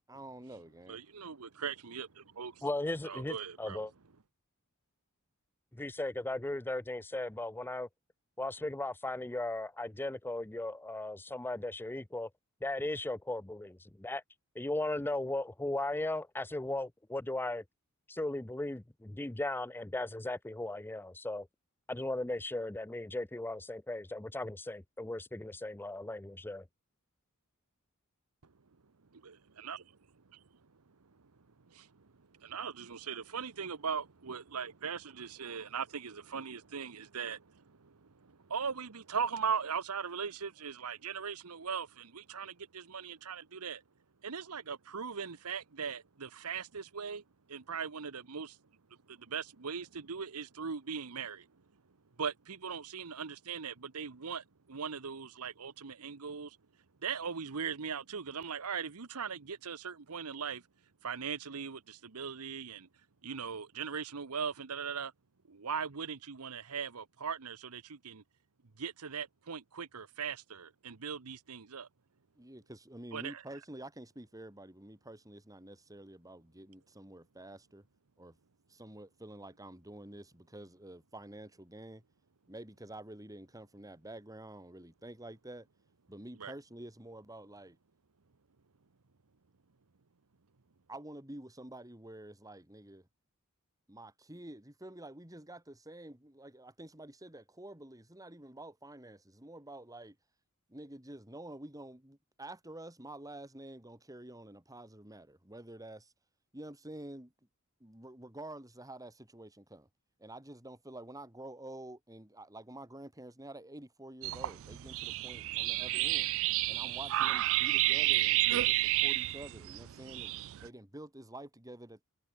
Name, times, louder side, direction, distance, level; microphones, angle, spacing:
voice 1, 0.1-1.0 72.4-77.8 78.2-78.4 78.7-82.0 82.5-85.7 86.1-87.8 90.9-93.1 93.9-100.2 100.7-106.1 106.5-107.3 107.8-109.9 110.2-116.3 116.7-120.3 120.6-122.0, right 1 dB, 15° right, 3.7 m, -49 dB
voice 2, 0.9-2.6 3.0-3.8 29.1-29.8 31.7-43.8 44.2-47.2 47.5-48.6 49.1-51.5 52.2-56.6 57.0-60.6 61.0-62.9 63.2-65.1 65.5-68.2 68.8-71.9 73.1-73.4 86.4-86.5, right 6 dB, 85° right, 1.0 m, -39 dB
voice 3, 2.6-3.9 5.8-7.9 8.4-12.3 12.6-14.2 14.6-17.6 18.1-21.5 21.9-26.6, left 2 dB, 10° left, 0.5 m, -37 dB
sound 1, 114.2-120.7, right 16 dB, 65° right, 0.3 m, -30 dB
head